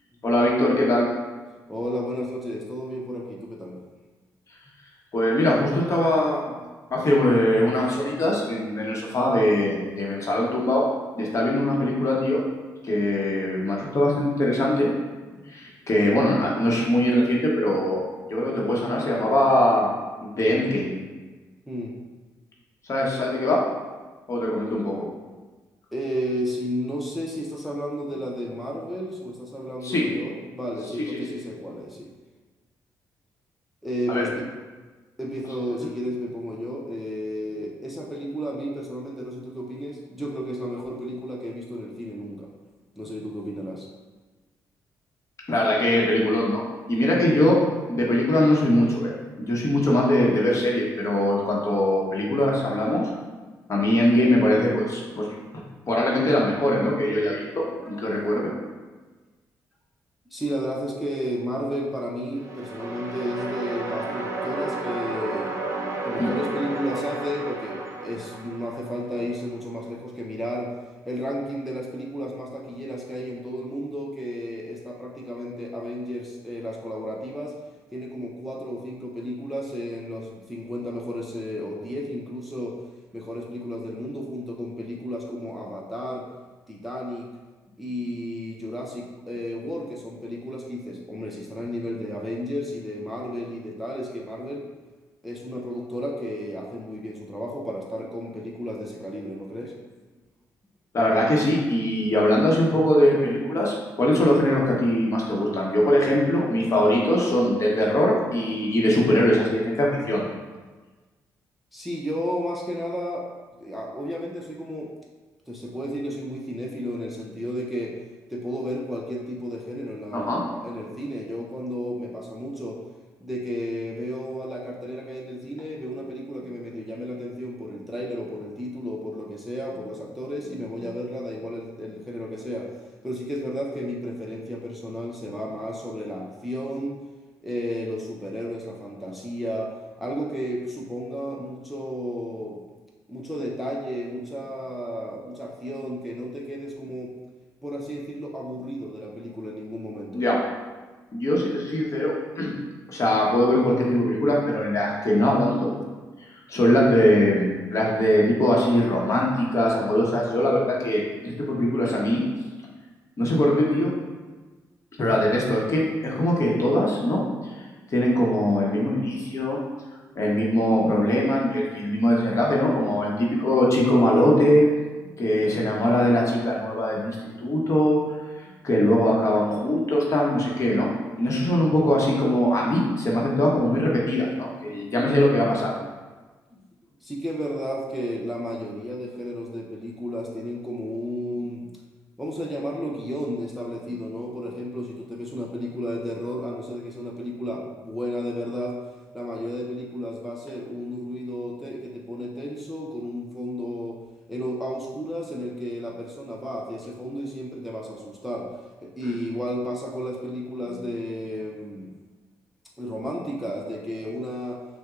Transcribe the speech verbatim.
Hola Víctor, ¿qué tal? Hola, buenas noches. ¿Todo bien por aquí? ¿Tú qué tal? Pues mira, justo estaba hace eh, unas horitas en, en el sofá de, en el salón tumbado y estaba viendo una película, tío, que me ha resultado bastante interesante, que bueno, no no es muy reciente, pero yo creo que te puede sonar, se llamaba The Endgame. Mm. ¿Sabes, sabes de qué va? O te comento un poco. Eh, si, no sé si estás hablando de la de Marvels o estás hablando de... o- Sí, Vale, sí, sí, sí, entonces sí sé sí. cuál es, sí. Eh, A pues ver, em- empiezo, si quieres me pongo yo. Eh, esa película a mí personalmente, no sé tú qué opines, yo creo que es la mejor película que he visto en el cine nunca. No sé tú qué opinarás. la verdad que peliculón, ¿no? Y mira que yo de películas no soy mucho, ¿eh? Yo soy mucho más de, de ver series, pero en cuanto a películas hablamos, a mí Endgame me parece, pues, pues probablemente de las mejores, ¿no? Que yo haya visto y que recuerde. Sí, la verdad es que Marvel para mí personalmente es de las productoras que, que mejores películas hace porque es, no hace falta irse mucho más lejos que mirar el ranking de las películas más taquilleras que hay en todo el mundo, que está prácticamente Avengers, eh, las colaborativas, tiene como cuatro o cinco películas en los cincuenta mejores eh, o diez incluso mejores películas del mundo, junto con películas como Avatar, Titanic y Jurassic eh, World, que son películas que dices, hombre, si están al nivel de Avengers y de Marvel y de tal, es que Marvel es una productora que hace muy bien su trabajo para estar con películas de ese calibre, ¿no crees? La verdad que sí. Y hablando así un poco de películas, ¿cuáles son los géneros que a ti más te gustan? Yo, por ejemplo, mis favoritos son de terror y, y de superhéroes, así de ciencia ficción. Sí, yo más que nada, a- obviamente soy como, pues, se puede decir que soy muy cinéfilo en el sentido de que te puedo ver cualquier tipo de género en la- Ajá. en el cine. Yo cuando me pasa mucho de que veo a la cartelera que hay en el cine, veo una película que me medio llame la atención por el tráiler o por el título o por lo que sea, por los actores y me voy a verla, da igual el, el género que sea. Pero sí que es verdad que mi preferencia personal se va más sobre la acción, eh, los superhéroes, la fantasía, algo que suponga mucho, mucho detalle, mucha, mucha acción, que no te quedes como, por así decirlo, aburrido de la película en ningún momento. Ya. Yo, si te soy sincero, o sea, puedo ver cualquier tipo de película, pero en las que no aguanto son las de, las de tipo así románticas, amorosas. Yo la verdad que este tipo de películas a mí, no sé por qué, tío, pero las detesto. Es que es como que todas, ¿no? Tienen como el mismo inicio, el mismo problema, el, el mismo desenlace, ¿no? Como el típico chico malote que se enamora de la chica nueva del instituto, que luego acaban juntos, tal, no sé qué, ¿no? Y no sé, son un poco así como, a mí se me hacen todas como muy repetidas, ¿no? Que ya me sé lo que va a pasar. Sí que es verdad que la mayoría de géneros de películas tienen como un, vamos a llamarlo guión establecido, ¿no? Por ejemplo, si tú te ves una película de terror, a no ser que sea una película buena de verdad, la mayoría de películas va a ser un ruido te- que te pone tenso, con un fondo en, o- a oscuras en el que la persona va hacia ese fondo y siempre te vas a asustar. Y igual pasa con las películas de mm, románticas, de que una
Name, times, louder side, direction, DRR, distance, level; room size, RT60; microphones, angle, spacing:
voice 1, 0.2-1.1 5.1-6.6 6.9-10.8 11.1-12.4 12.8-14.9 15.5-18.0 18.3-19.9 20.2-21.0 22.9-23.6 24.3-25.1 29.8-30.1 31.0-31.1 34.1-34.2 45.5-46.6 46.9-47.6 47.9-53.1 53.7-55.3 55.9-57.4 57.9-58.5 66.2-66.3 100.9-110.2 120.1-120.4 150.1-150.4 151.1-152.5 152.9-155.7 156.5-162.2 163.2-163.9 165.0-167.5 167.9-169.6 170.2-174.7 175.2-178.0 178.6-180.9 181.2-185.7 209.0-209.1, left 1 dB, 45° left, -2 dB, 1.0 m, -22 dB
voice 2, 1.7-3.8 15.3-15.4 21.7-21.9 25.9-32.1 33.8-34.5 35.2-42.5 43.0-43.9 57.7-58.5 60.3-65.6 66.0-70.8 71.1-77.6 77.9-82.8 83.1-86.3 86.7-87.3 87.7-94.7 95.2-99.7 111.7-113.3 113.6-114.9 115.5-118.0 118.3-122.8 123.2-137.0 137.4-139.7 140.0-142.6 143.1-147.1 147.6-150.2 178.4-178.5 186.5-186.6 187.0-191.7 192.2-198.8 199.1-204.0 204.3-211.9 212.8-214.6, equal, ahead, -3 dB, 0.6 m, -32 dB
sound 1, 62.3-69.3, right 2 dB, 45° right, 0.6 m, -32 dB
5.8 x 2.2 x 2.4 m, 1.3 s
cardioid pair, 70°, 7 cm